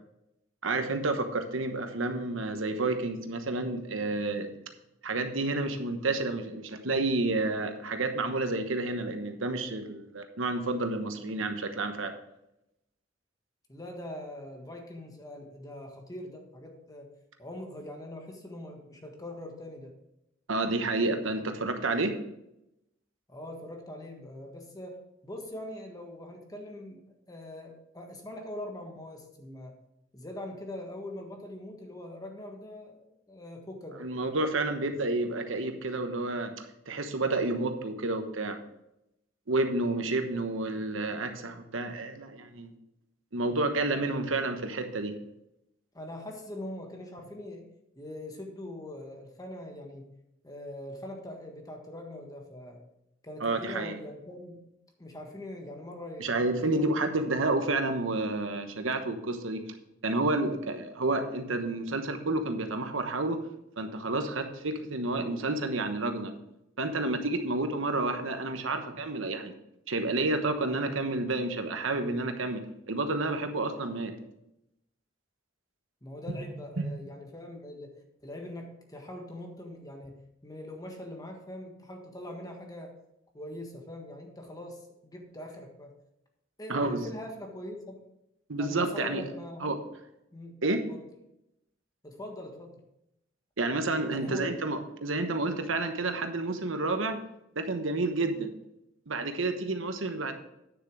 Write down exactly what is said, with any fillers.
عارف انت فكرتني بافلام زي فايكنجز مثلا. آه، الحاجات دي هنا مش منتشره، مش مش هتلاقي آه، حاجات معموله زي كده هنا، لان ده مش النوع المفضل للمصريين يعني بشكل عام فعلا. لا ده الفايكنجز ده خطير، ده حاجات عم يعني انا بحس انه م- مش هيتكرر تاني ده. اه دي حقيقه. ده انت اتفرجت عليه؟ اه اتفرجت عليه ب- بس بص يعني لو هنتكلم آه، اسمع لك اول اربع مواسم، زيادة عن كده اول ما البطل يموت اللي هو راجنر ده آه، فكك بقى. الموضوع فعلا بيبدا يبقى كئيب كده، واللي هو تحسه بدا يمط وكده وبتاع، وابنه ومش ابنه والاكسح وبتاع. لا يعني الموضوع جل منهم فعلا في الحته دي. انا حاسس انهم ما كانوش عارفين ي- يسدوا آه، الخانه يعني، آه، الخانه بتاع بتاعت راجنر ده، فكانت اه دي الدنيا حقيقه. يعني فاهم، مش عارفين يعني مره مش عارفين يجيبوا يجيبوا حد في دهائه فعلا وشجاعته والقصه دي. كان هو ال... ك- هو انت المسلسل كله كان بيتمحور حوله، فانت خلاص خدت فكره ان هو المسلسل يعني راجنر. فانت لما تيجي تموته مره واحده انا مش عارف اكمل يعني، مش هيبقى ليا طاقه ان انا اكمل الباقي، مش هبقى حابب ان انا اكمل. البطل اللي انا بحبه اصلا مات. ما هو ده العيب بقى آه، يعني فاهم ال- العيب انك تحاول تمط م- يعني من القماشه اللي معاك، فاهم، تحاول تطلع منها حاجه كويسه، فاهم يعني انت خلاص جبت اخرك، ف اه إيه، بز- اقفلها قفله كويسه بقى. يعني بالظبط مثلا يعني. لما هو م- ايه؟ اتفضل اتفضل اتفضل. يعني مثلا يعني انت زي هو انت ما زي انت ما قلت فعلا كده لحد الموسم الرابع، ده كان جميل جدا. بعد كده تيجي الموسم اللي بعد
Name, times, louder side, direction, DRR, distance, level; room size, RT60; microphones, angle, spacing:
voice 1, 0.6-4.5 5.0-12.1 20.5-22.2 34.0-38.6 39.5-42.7 43.3-45.1 53.4-53.9 56.2-59.6 60.0-63.4 63.8-66.3 66.8-69.5 69.9-72.6 72.9-74.1 86.7-87.1 88.5-89.2 89.6-89.8 90.6-90.8 93.6-97.2 97.5-98.5 99.1-100.3, right 2 dB, 80° right, 6 dB, 1.1 m, -30 dB
voice 2, 13.7-19.9 23.3-27.0 27.3-29.7 30.1-34.1 45.9-47.7 47.9-50.1 50.4-52.8 53.2-54.6 55.0-56.3 56.6-57.1 76.0-83.0 83.3-85.9 86.6-88.0 88.6-89.8 90.3-90.5 90.9-91.0 92.0-92.8 94.1-94.5, left 1 dB, 20° left, 2 dB, 1.5 m, -42 dB
9.4 x 7.0 x 4.8 m, 0.84 s
head